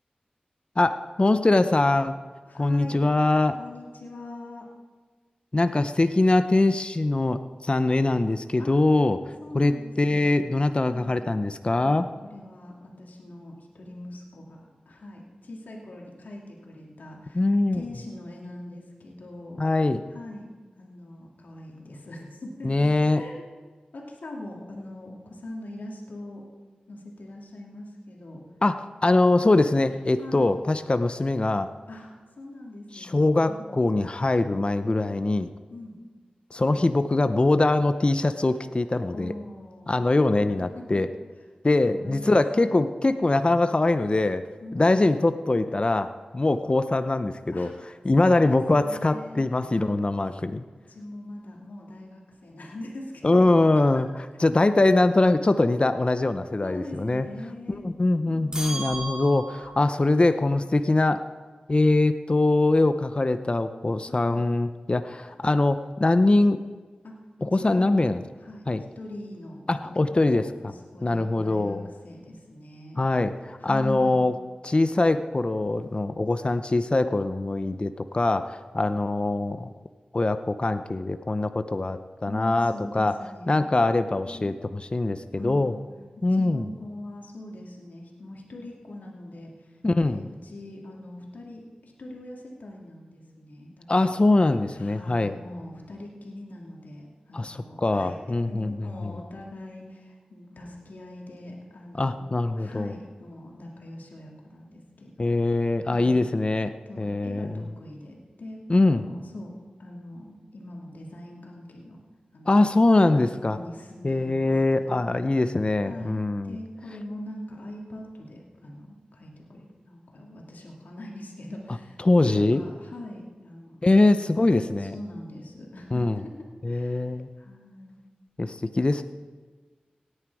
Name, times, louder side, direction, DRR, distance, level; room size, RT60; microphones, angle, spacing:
voice 1, 0.8-2.2 2.5-3.6 5.5-12.1 17.3-17.8 19.6-20.0 22.6-23.2 28.6-31.7 32.9-35.5 36.5-39.3 39.9-41.1 41.6-44.4 44.7-47.7 48.0-50.6 53.2-54.1 54.4-57.3 57.7-61.2 61.7-66.6 67.4-68.2 68.7-68.8 69.7-70.5 71.0-71.9 73.0-74.3 74.6-79.7 80.1-83.2 83.5-85.8 86.2-86.7 89.8-90.2 93.9-95.3 97.3-99.1 102.0-102.9 105.2-107.6 108.7-109.0 112.5-113.6 114.0-116.6 122.0-122.6 123.8-124.9 125.9-126.2 126.6-127.3 128.4-129.0, left 2 dB, 35° left, 10 dB, 0.7 m, -23 dB
voice 2, 2.5-3.0 3.5-4.7 8.6-8.7 9.4-10.5 10.9-11.1 11.8-12.0 12.2-19.6 20.1-20.4 20.8-23.4 23.9-26.4 26.9-28.4 30.2-30.5 31.9-33.7 35.7-35.9 39.1-40.1 40.4-41.0 41.9-42.7 44.6-44.8 47.5-47.7 48.1-49.5 49.7-49.9 50.9-54.0 56.6-57.9 64.1-64.4 67.0-67.1 67.5-68.1 68.4-68.6 69.0-71.8 72.0-73.0 73.6-74.2 82.3-83.7 84.2-84.5 85.4-85.8 86.3-94.1 94.7-102.2 102.6-105.3 105.8-106.1 106.9-109.5 109.8-112.0 112.3-112.6 113.1-115.0 115.8-116.2 116.4-124.4 124.8-127.9, left 1 dB, 80° left, -1 dB, 2.5 m, -42 dB
sound 1, 58.5-59.9, right 2 dB, 25° right, 2.6 m, -34 dB
17.5 x 9.9 x 4.8 m, 1.4 s
cardioid pair, 50°, 3 cm